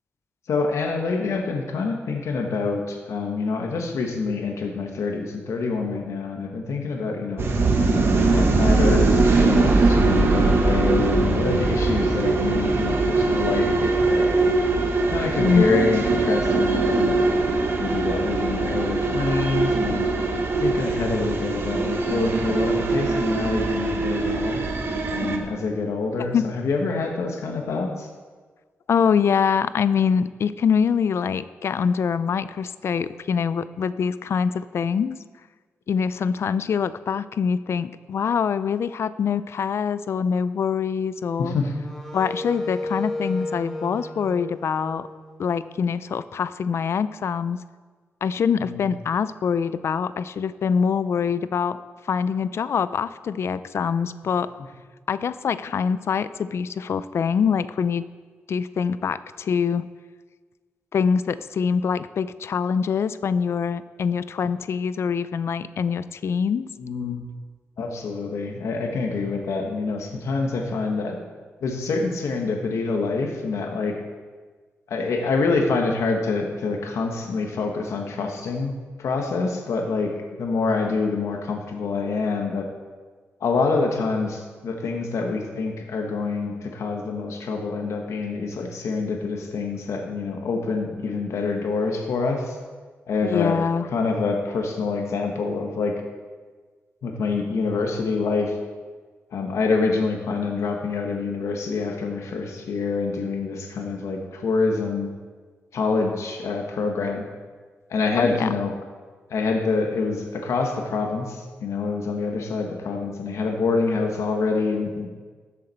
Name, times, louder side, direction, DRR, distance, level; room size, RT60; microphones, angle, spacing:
voice 1, 0.5-7.5 7.8-14.5 15.1-17.2 17.8-20.1 20.6-24.6 25.1-28.1 41.4-41.7 48.6-48.8 66.8-67.2 67.8-71.2 71.6-73.9 74.9-78.7 79.0-80.1 80.4-82.6 83.4-92.6 93.1-93.6 93.9-95.9 97.0-98.5 99.3-105.1 105.7-107.3 107.9-108.7 109.3-115.1, left 4 dB, 85° left, 2 dB, 1.4 m, -26 dB
Incoming Train using brakes, 7.4-25.4, right 3 dB, 55° right, 1.4 m, -21 dB
voice 2, 15.4-15.7 26.3-26.4 28.9-35.2 35.9-41.6 42.1-45.1 45.4-47.6 48.2-51.8 52.1-54.5 55.1-58.1 58.5-59.9 60.9-66.7 93.2-93.9 108.2-108.6, left 6 dB, 65° left, 15 dB, 0.4 m, -24 dB
Wind instrument woodwind instrument, 41.4-45.6, left 1 dB, 10° left, 1.5 m, -33 dB
13.5 x 7.5 x 4.3 m, 1.4 s
wide cardioid pair, 120°, 5 cm